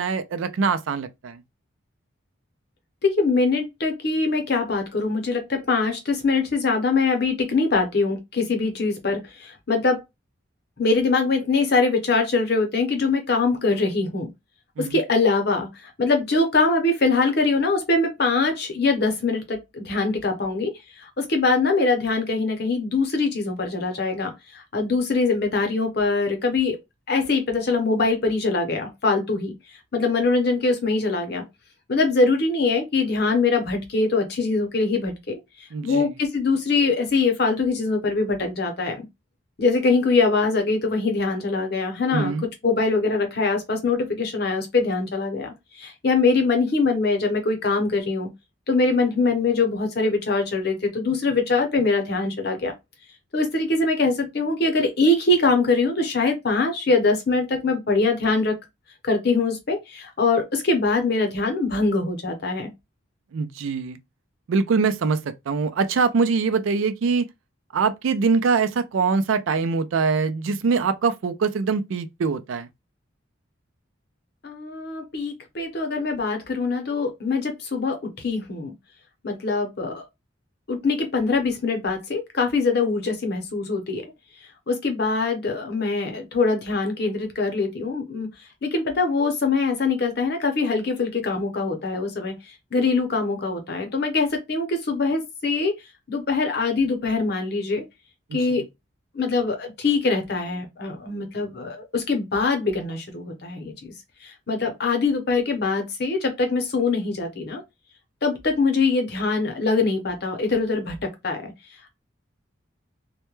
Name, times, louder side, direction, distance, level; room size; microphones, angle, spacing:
voice 1, 0.0-1.4 14.8-14.9 35.7-36.1 42.1-42.4 63.3-64.0 64.5-67.3 67.7-72.7 98.5-98.6, right 5 dB, 75° right, 0.4 m, -23 dB
voice 2, 3.0-10.0 10.8-14.3 14.8-20.7 21.0-26.8 27.1-29.5 29.9-31.4 31.9-39.1 39.6-42.3 42.6-48.3 48.7-52.7 53.3-58.6 59.0-62.7 74.4-78.7 79.2-80.0 80.7-84.0 84.7-88.3 88.6-95.7 96.1-97.8 98.3-98.6 99.1-103.9 104.2-107.6 108.2-111.5, left 3 dB, 50° left, 0.7 m, -23 dB
2.2 x 2.1 x 3.0 m
head